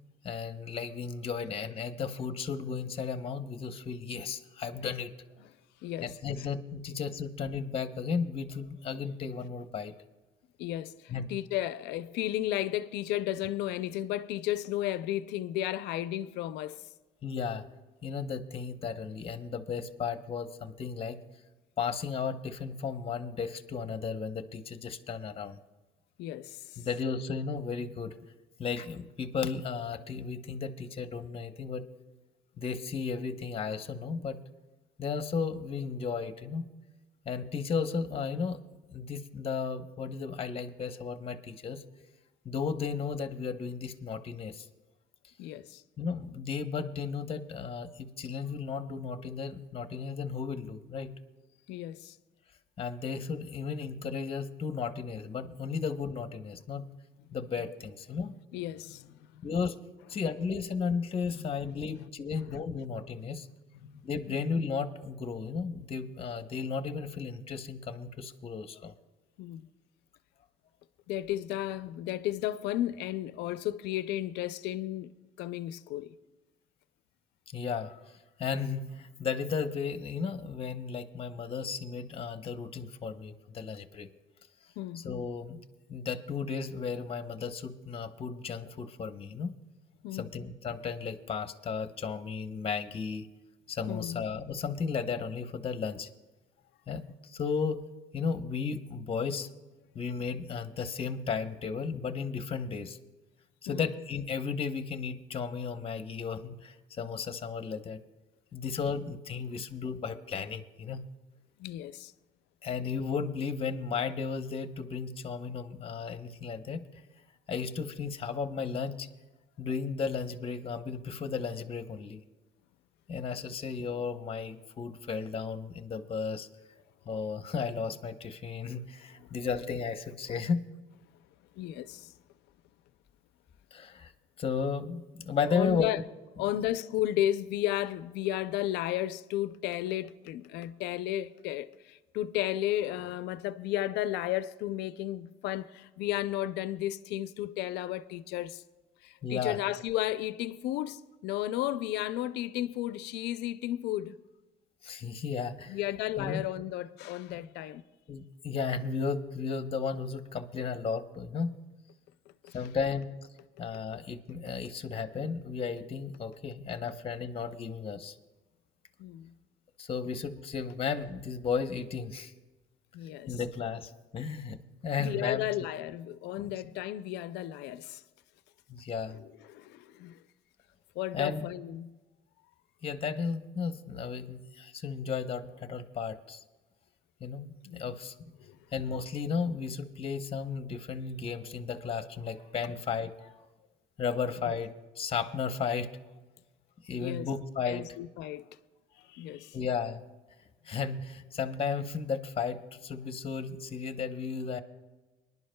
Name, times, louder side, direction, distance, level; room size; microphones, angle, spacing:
voice 1, 0.2-5.1 6.0-9.9 11.1-11.3 17.2-17.6 18.0-21.2 21.8-25.6 26.8-28.2 28.6-31.8 32.6-34.4 35.0-36.7 37.3-38.6 38.9-41.8 42.4-44.7 46.0-51.2 52.8-56.8 57.3-58.3 59.4-59.8 60.1-63.5 64.0-68.9 77.5-78.0 78.4-84.1 84.9-85.6 85.9-89.5 90.1-93.3 93.7-96.1 96.9-97.0 97.3-97.8 98.1-99.5 99.9-103.0 103.6-108.0 108.5-111.1 112.6-116.8 117.5-119.1 119.6-122.2 123.1-126.5 127.1-130.6 133.7-134.1 134.4-136.0 149.2-149.6 154.8-155.8 156.2-156.4 157.3-157.5 158.1-161.5 162.5-163.3 163.6-168.1 169.8-172.3 173.3-175.4 176.4-176.5 178.7-179.2 181.1-181.5 182.8-186.4 187.2-188.3 188.7-193.4 194.0-194.7 195.0-196.0 196.8-197.8 199.5-200.0 200.7-204.6, left 5 dB, 35° left, 0.8 m, -34 dB
voice 2, 5.8-6.2 10.6-16.8 26.2-26.7 45.4-45.8 51.7-52.2 58.5-59.4 61.3-61.8 63.8-64.0 64.3-64.4 69.4-69.7 71.1-76.1 84.8-85.1 90.0-90.2 93.9-94.2 103.7-104.0 111.6-112.1 131.6-132.1 135.5-136.0 136.4-148.6 149.0-154.1 155.7-157.8 162.5-162.6 169.0-169.3 172.9-173.3 175.0-178.0 179.5-180.2 181.0-181.9 187.7-187.9 188.4-188.6 192.6-192.7 197.0-197.3 197.6-198.5 199.1-199.6, left 13 dB, 85° left, 0.5 m, -33 dB
23.5 x 11.0 x 2.2 m
cardioid pair, 110°, 17 cm